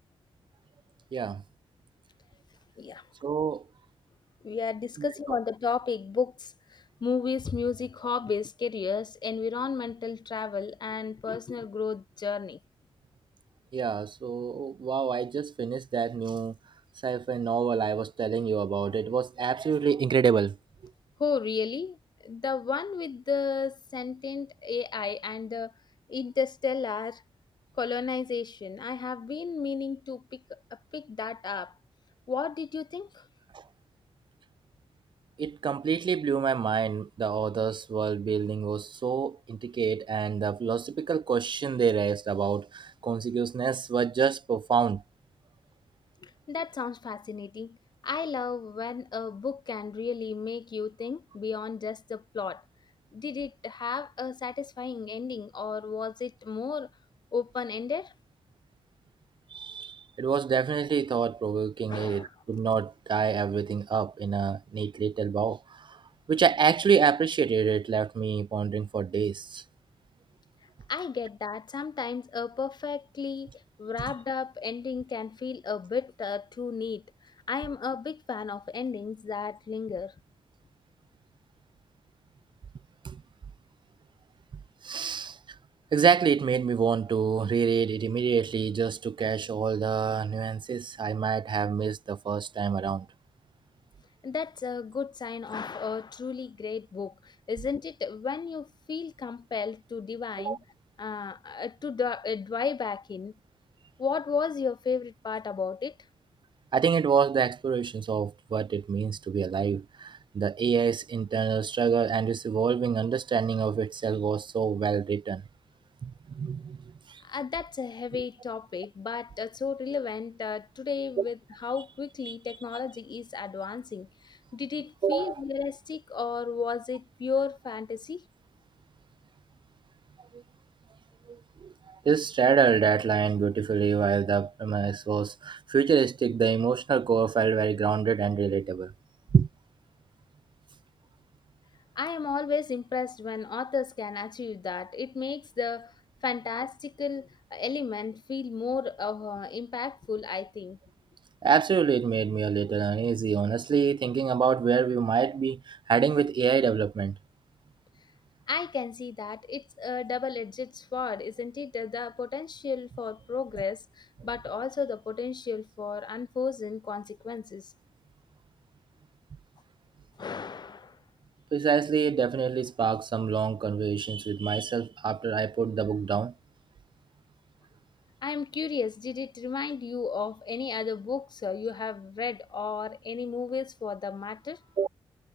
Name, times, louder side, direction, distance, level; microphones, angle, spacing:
voice 1, 1.1-1.4 3.2-3.6 5.0-5.1 13.7-16.5 17.0-20.5 33.5-33.6 35.4-45.0 59.5-66.0 66.3-69.6 83.0-83.2 84.8-85.4 85.9-93.0 100.4-100.6 106.7-115.4 116.0-116.8 117.1-117.2 121.2-121.3 122.3-122.4 125.0-125.3 130.3-130.4 131.3-131.4 131.6-138.9 139.3-139.5 151.4-157.1 171.5-176.3 184.8-184.9, right 6 dB, 55° right, 1.2 m, -27 dB
voice 2, 4.4-12.6 21.2-22.0 22.2-25.7 26.1-27.2 27.8-31.7 32.3-33.3 46.2-47.8 48.0-52.6 53.1-56.9 57.3-58.1 61.9-62.3 70.9-73.5 73.8-77.0 77.5-80.1 94.2-100.6 101.0-103.3 104.0-105.9 117.2-128.2 141.9-145.9 146.2-150.8 158.5-167.7 170.2-171.0 178.2-184.6, left 5 dB, 45° left, 3.0 m, -33 dB
wide cardioid pair, 140°, 10 cm